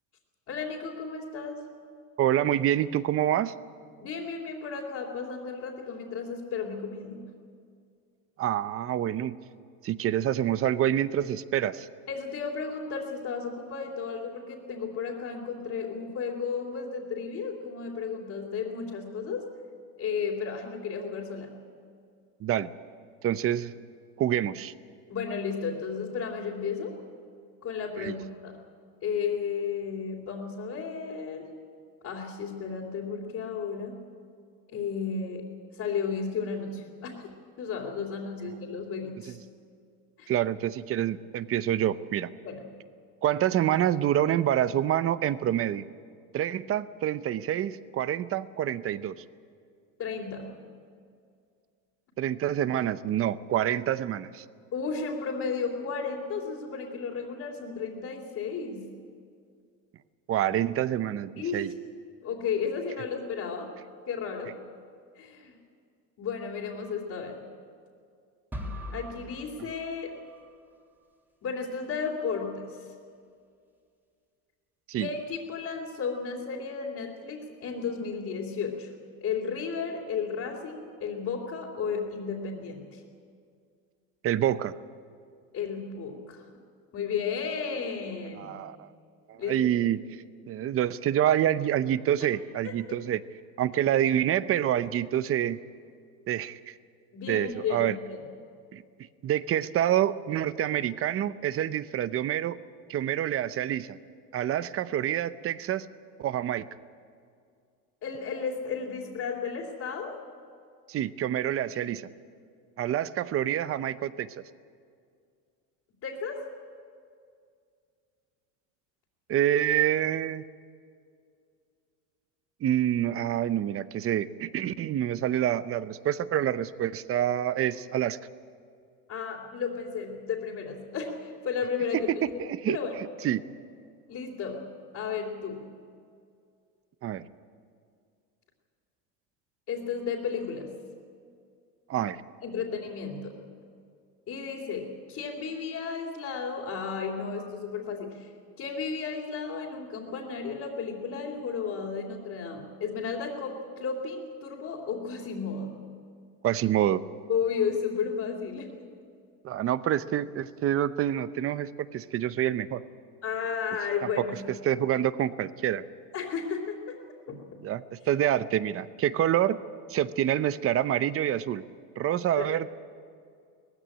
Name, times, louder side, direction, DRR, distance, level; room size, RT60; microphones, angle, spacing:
voice 1, 0.5-1.6 4.0-7.2 12.1-19.4 20.0-21.5 25.1-27.0 27.6-28.6 29.0-31.5 32.0-34.0 34.7-35.4 35.7-37.3 37.6-39.4 40.2-40.3 42.4-42.6 50.0-50.5 54.7-58.9 61.4-61.7 62.2-63.7 64.1-64.6 65.2-65.6 66.2-67.4 68.9-70.1 71.4-72.9 75.0-78.9 79.2-83.0 85.5-86.5 86.9-88.6 89.4-89.6 92.6-92.7 97.1-98.2 108.0-110.2 111.8-112.0 116.0-116.4 129.1-132.3 132.7-133.0 134.1-134.6 134.9-135.6 139.7-140.7 142.4-143.4 144.3-148.3 148.6-155.7 157.3-158.7 163.2-164.4 166.1-167.0 167.3-167.6 172.4-172.5, left 6 dB, 45° left, -4 dB, 3.1 m, -33 dB
voice 2, 2.2-3.5 8.4-9.4 9.8-11.9 22.4-22.7 23.2-23.7 24.2-24.7 28.0-28.1 40.3-42.3 43.2-45.9 46.3-49.1 52.2-54.4 60.3-61.7 74.9-75.1 84.2-84.7 88.4-88.9 89.3-90.0 90.5-93.2 93.6-95.6 96.3-96.7 97.3-98.0 98.7-98.8 99.2-102.6 102.9-104.0 104.3-105.9 106.2-106.6 110.9-112.1 112.8-114.3 119.3-120.4 122.6-128.2 132.4-132.8 133.2-133.4 137.0-137.2 141.9-142.2 156.4-157.0 159.4-162.8 164.7-165.8 167.6-169.6 169.9-171.6 172.0-172.7, right 11 dB, 35° right, 15 dB, 0.7 m, -27 dB
sound 1, 68.5-70.5, left 1 dB, 5° right, 2.2 m, -41 dB
18.5 x 15.5 x 10.0 m, 2.3 s
supercardioid pair, 125°, 38 cm